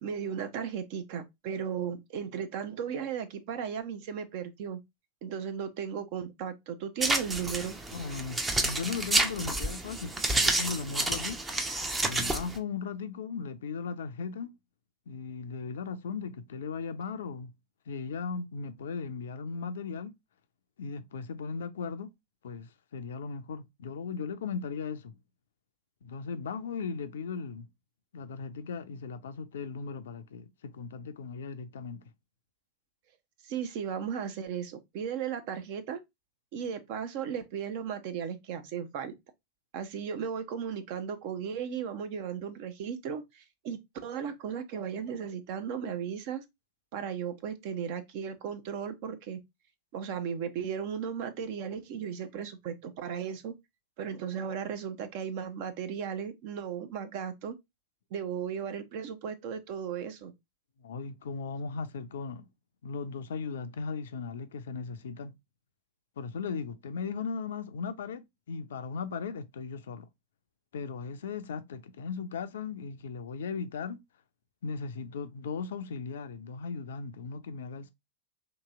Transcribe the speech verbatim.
me dio una tarjetica, pero entre tanto viaje de aquí para allá a mí se me perdió. Entonces no tengo contacto. ¿Tú tienes el número? Ah, yo no lo tengo, pero me queda fácil. Yo me lo muestro aquí. Bajo un ratico, le pido la tarjeta y le doy la razón de que usted le va a llamar o si ella me puede enviar un material y después se ponen de acuerdo, pues sería lo mejor. Yo, lo, yo le comentaría eso. Entonces bajo y le pido el, la tarjetica y se la paso a usted el número para que se contacte con ella directamente. Sí, sí, vamos a hacer eso. Pídele la tarjeta y de paso le pides los materiales que hacen falta. Así yo me voy comunicando con ella y vamos llevando un registro y todas las cosas que vayas necesitando me avisas para yo pues tener aquí el control porque, o sea, a mí me pidieron unos materiales y yo hice el presupuesto para eso, pero entonces ahora resulta que hay más materiales, no más gastos. Debo llevar el presupuesto de todo eso. ¿Y cómo vamos a hacer con los dos ayudantes adicionales que se necesitan? Por eso le digo, usted me dijo nada más una pared y para una pared estoy yo solo. Pero ese desastre que tiene en su casa y que le voy a evitar, necesito dos auxiliares, dos ayudantes, uno que me haga el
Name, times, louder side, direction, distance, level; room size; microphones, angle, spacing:
voice 1, 0.0-4.8 5.2-7.8 33.4-36.0 36.5-39.1 39.7-46.4 46.9-49.4 49.9-53.5 54.0-57.5 58.1-60.3, right 7 dB, 45° right, 0.7 m, -36 dB
sound 1, 7.0-12.6, right 2 dB, 10° right, 0.6 m, -29 dB
voice 2, 7.9-10.1 10.4-11.4 12.0-14.6 15.1-17.5 17.9-20.1 20.8-22.1 22.4-25.2 26.0-27.7 28.1-32.0 60.8-62.4 62.8-65.3 66.2-70.1 70.7-74.0 74.6-77.9, left 5 dB, 60° left, 0.4 m, -37 dB
2.9 x 2.8 x 3.5 m
figure-of-eight pair, 90°, 0 cm